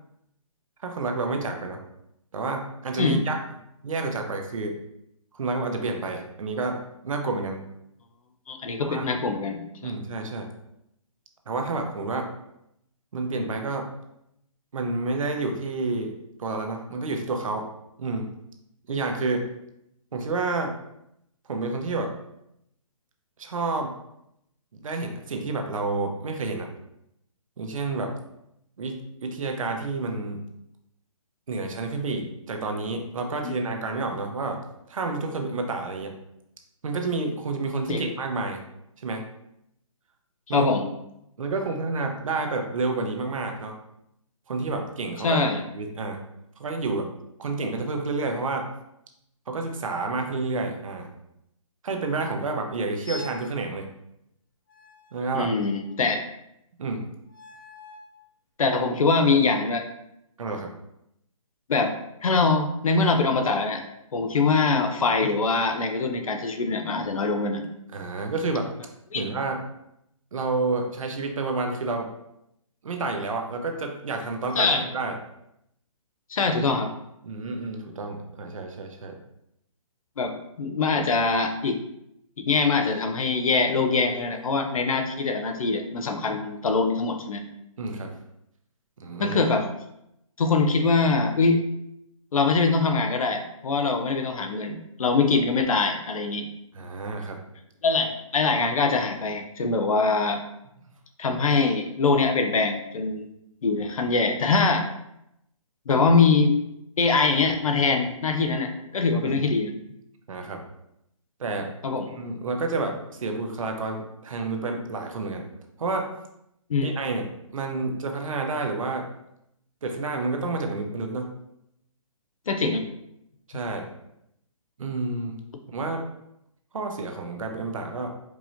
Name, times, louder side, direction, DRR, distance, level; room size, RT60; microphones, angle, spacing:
voice 1, 0.8-1.8 2.3-3.4 3.8-4.8 5.4-7.6 8.8-9.1 9.8-10.5 11.5-12.3 13.1-13.9 14.7-17.7 18.0-18.3 18.9-19.5 20.1-20.7 21.5-22.1 23.4-23.9 24.7-26.7 27.6-28.2 28.8-30.5 31.5-34.6 34.9-36.1 36.8-38.6 39.0-39.3 40.5-40.7 41.4-43.8 44.5-45.4 45.7-46.2 46.6-47.1 47.4-48.7 49.5-51.1 51.8-53.9 55.1-55.5 56.8-57.1 60.4-60.7 67.9-68.7 69.1-69.6 70.3-72.1 72.8-75.2 77.2-79.1 87.8-88.1 89.0-89.4 96.7-97.4 109.2-109.4 110.3-110.7 111.4-111.7 112.2-115.5 115.8-116.1 116.8-119.1 119.8-121.3 123.5-123.9 124.8-125.4 125.7-126.1 126.7-128.1, right 3 dB, 70° right, 4 dB, 0.8 m, -29 dB
voice 2, 8.5-9.9 33.4-33.6 37.9-38.1 40.5-40.9 45.2-45.6 55.3-56.2 58.6-59.9 61.7-61.9 62.2-63.8 64.1-67.6 69.1-69.2 74.6-74.9 76.3-76.9 80.2-81.8 82.4-87.4 89.2-89.7 90.4-91.6 92.3-96.5 97.8-100.4 101.2-103.3 103.6-104.9 105.9-106.5 107.0-109.7 111.8-112.1 116.7-116.9 122.5-122.8, left 4 dB, 75° left, 6 dB, 0.7 m, -23 dB
sound 1, 53.0-53.5 54.7-55.9 57.3-58.1, left 2 dB, 40° left, 0.5 m, -44 dB
4.7 x 2.9 x 2.6 m, 0.80 s
hypercardioid pair, 165°, 18 cm